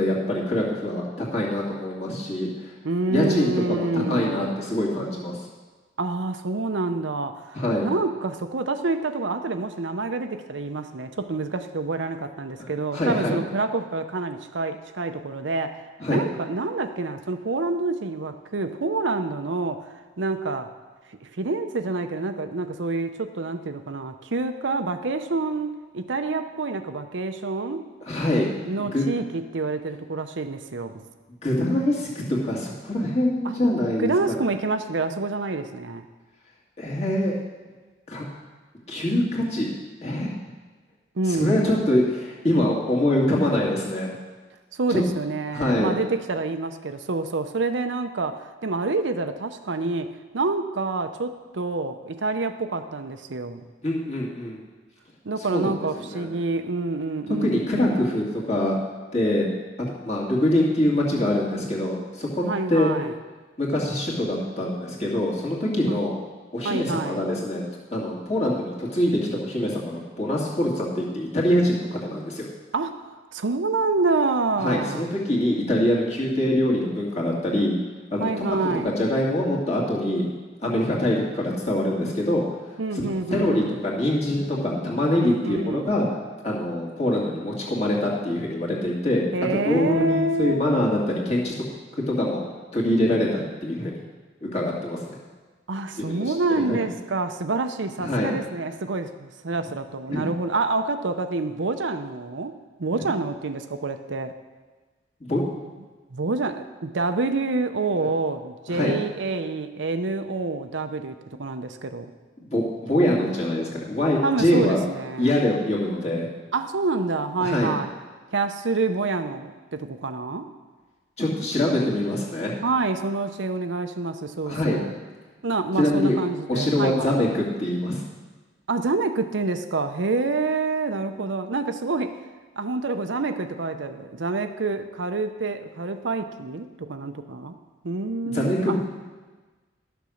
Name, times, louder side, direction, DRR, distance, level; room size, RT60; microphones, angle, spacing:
voice 1, 0.0-2.7 3.1-5.4 7.5-7.9 12.6-13.4 16.0-16.2 28.1-28.5 28.8-29.1 31.4-34.1 36.8-37.3 38.1-38.2 38.9-39.7 40.0-40.3 41.4-44.1 44.9-45.0 45.5-45.9 53.8-54.6 55.5-56.3 57.4-58.8 59.1-59.5 60.0-62.9 63.6-66.1 66.5-67.6 67.9-72.5 74.6-77.7 78.1-78.6 78.8-80.3 80.6-82.5 82.9-86.1 86.4-89.2 89.6-91.5 91.9-92.4 92.7-94.0 94.4-95.2 96.0-96.3 96.7-96.8 98.0-98.3 100.1-100.2 105.3-105.4 108.7-108.9 112.4-114.8 115.2-116.3 117.4-117.7 121.2-122.5 124.4-124.8 125.8-126.1 126.5-128.0 138.3-139.0, left 1 dB, 35° left, -4 dB, 2.3 m, -24 dB
voice 2, 2.8-4.5 6.0-15.8 16.1-19.9 20.2-20.7 21.2-27.9 28.6-31.0 33.4-33.5 34.0-36.1 41.2-41.8 44.7-50.1 50.3-53.6 55.2-58.0 62.4-63.1 65.9-66.0 66.6-67.2 72.7-75.1 78.2-78.9 82.8-83.8 85.2-86.0 89.3-90.6 95.7-104.3 106.1-112.1 114.2-115.3 116.5-117.9 118.3-120.5 122.6-124.9 125.4-127.2 128.7-132.2 132.6-137.5 137.8-138.8, right 3 dB, 75° right, 8 dB, 0.7 m, -27 dB
12.0 x 6.8 x 6.4 m, 1.3 s
head